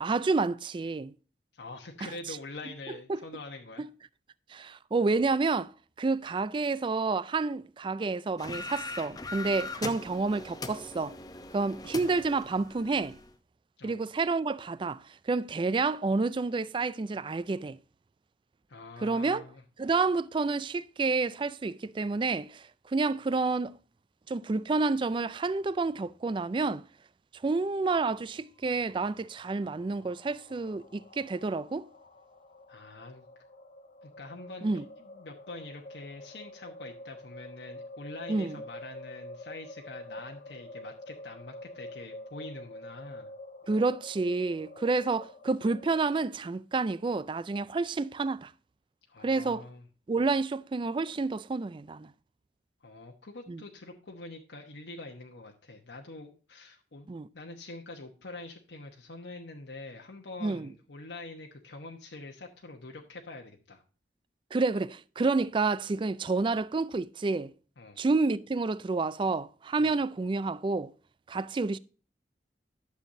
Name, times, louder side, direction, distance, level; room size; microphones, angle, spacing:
voice 1, 0.0-1.1 3.1-3.2 3.8-3.9 4.5-5.7 6.0-11.1 11.5-13.2 13.8-15.0 15.3-17.8 19.0-19.4 19.8-23.7 24.3-26.8 27.4-31.8 34.6-34.8 38.3-38.6 43.7-48.5 49.2-49.6 50.1-52.1 53.5-53.6 57.1-57.3 60.4-60.7 64.5-67.5 68.0-70.9 71.3-71.8, right 3 dB, 30° right, 0.3 m, -29 dB
voice 2, 1.5-3.8 13.8-14.0 18.7-19.6 32.7-33.3 34.0-43.3 49.1-49.8 52.8-57.1 57.3-63.8 67.8-68.0 69.8-70.0, left 2 dB, 80° left, 1.1 m, -45 dB
sound 1, 8.4-13.3, left 3 dB, 20° left, 0.7 m, -40 dB
sound 2, 28.4-46.2, left 1 dB, 40° left, 1.1 m, -48 dB
11.5 x 7.1 x 2.6 m
head